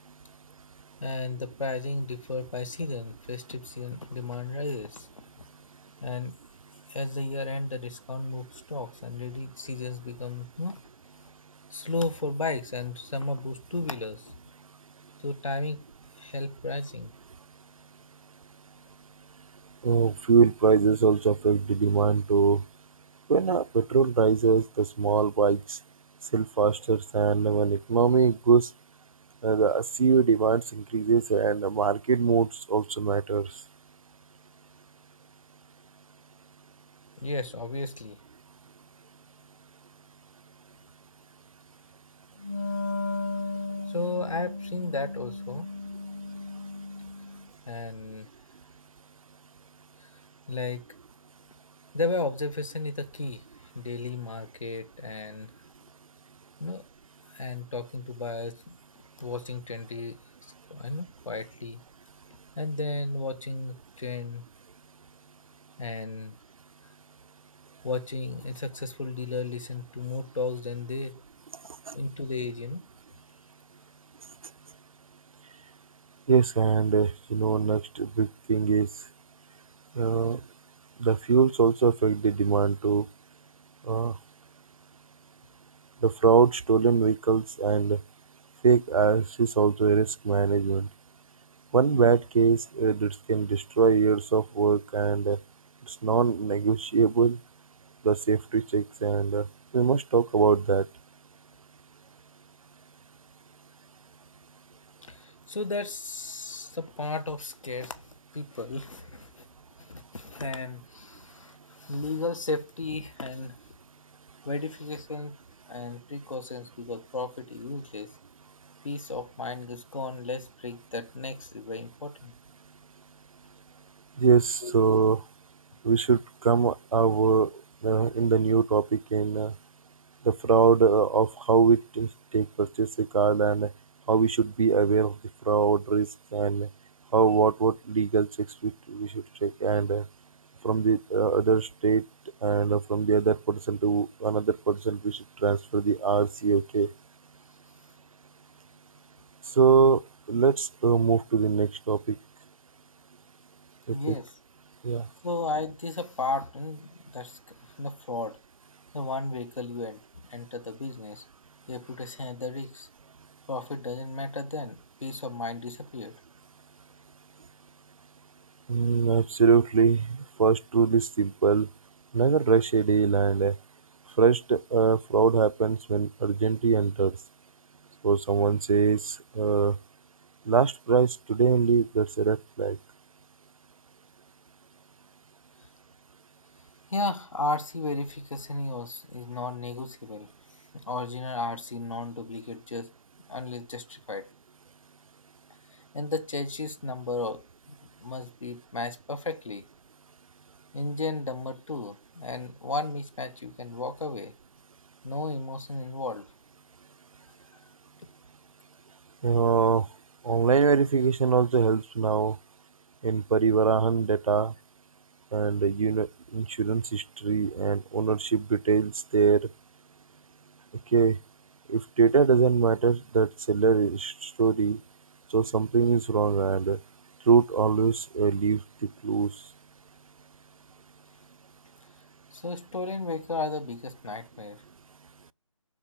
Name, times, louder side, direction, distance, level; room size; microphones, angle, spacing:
voice 1, 1.0-5.1 6.0-6.4 6.9-10.8 11.7-14.3 15.2-15.8 16.2-17.1 37.2-38.2 43.9-45.7 47.7-48.3 50.5-50.8 51.9-53.4 53.7-55.5 56.6-56.8 57.3-58.7 59.2-60.2 60.4-61.8 62.6-64.4 65.8-66.3 67.8-71.2 71.9-72.8 105.0-108.0 108.3-109.5 109.9-113.5 114.4-115.4 115.7-118.1 118.8-122.3 124.6-124.7 153.9-154.3 155.2-158.4 158.9-160.0 160.3-161.2 161.7-162.9 163.5-166.2 186.9-190.3 190.7-192.9 193.3-194.3 195.9-197.7 198.0-199.7 200.7-204.3 205.0-206.3 232.3-234.6, left 3 dB, 70° left, 1.6 m, -34 dB
voice 2, 19.8-22.6 23.3-25.6 26.3-28.6 29.4-33.5 76.3-78.9 80.0-80.4 81.0-83.0 83.9-84.1 86.0-88.0 88.6-90.9 91.7-95.4 96.0-97.4 98.0-99.4 99.7-100.8 124.2-125.2 125.8-127.5 127.8-129.5 130.3-132.1 132.3-133.7 134.1-135.1 135.5-136.1 136.3-136.7 137.1-138.3 138.6-139.1 139.4-140.0 140.6-142.0 142.4-146.9 149.6-150.0 150.3-152.0 153.9-154.2 154.8-155.0 168.7-171.7 172.1-173.5 174.2-177.1 178.0-179.0 179.4-179.8 180.5-182.8 209.2-209.9 210.3-212.4 213.0-214.5 215.3-216.1 216.3-219.5 220.9-221.2 221.7-224.8 225.3-226.8 227.3-228.6 229.0-229.3, right 5 dB, 80° right, 0.5 m, -23 dB
Wind instrument woodwind instrument, 42.4-47.5, left 2 dB, 25° left, 1.0 m, -34 dB
7.1 x 6.6 x 5.1 m
figure-of-eight pair, 170°, 17 cm